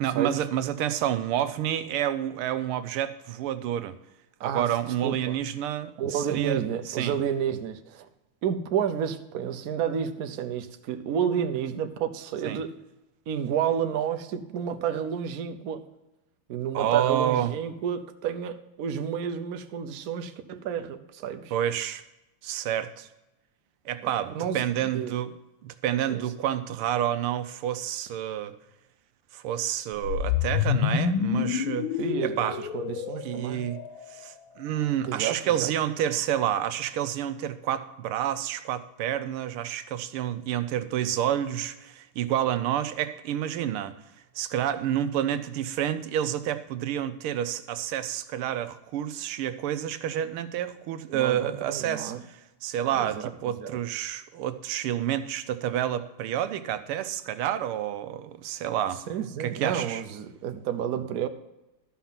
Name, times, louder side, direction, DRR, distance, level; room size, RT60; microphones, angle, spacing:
voice 1, 0.0-4.0 4.4-7.1 12.4-12.6 16.7-17.5 21.5-22.0 22.4-23.1 23.8-25.3 25.6-28.6 29.3-31.9 32.2-32.6 33.2-33.8 34.1-43.9 44.3-59.0 59.4-60.0, right 11 dB, 85° right, 11 dB, 1.6 m, -29 dB
voice 2, 5.0-5.4 6.0-8.1 8.4-12.7 13.3-15.8 16.5-21.5 24.0-25.1 26.1-26.2 32.0-33.6 35.0-35.7 51.1-52.2 53.0-53.3 53.6-53.8 59.1-61.3, right 8 dB, 60° right, 7 dB, 1.0 m, -30 dB
sound 1, 29.9-34.2, left 7 dB, 70° left, 1.5 m, -28 dB
13.0 x 5.8 x 5.7 m, 0.98 s
omnidirectional pair, 2.4 m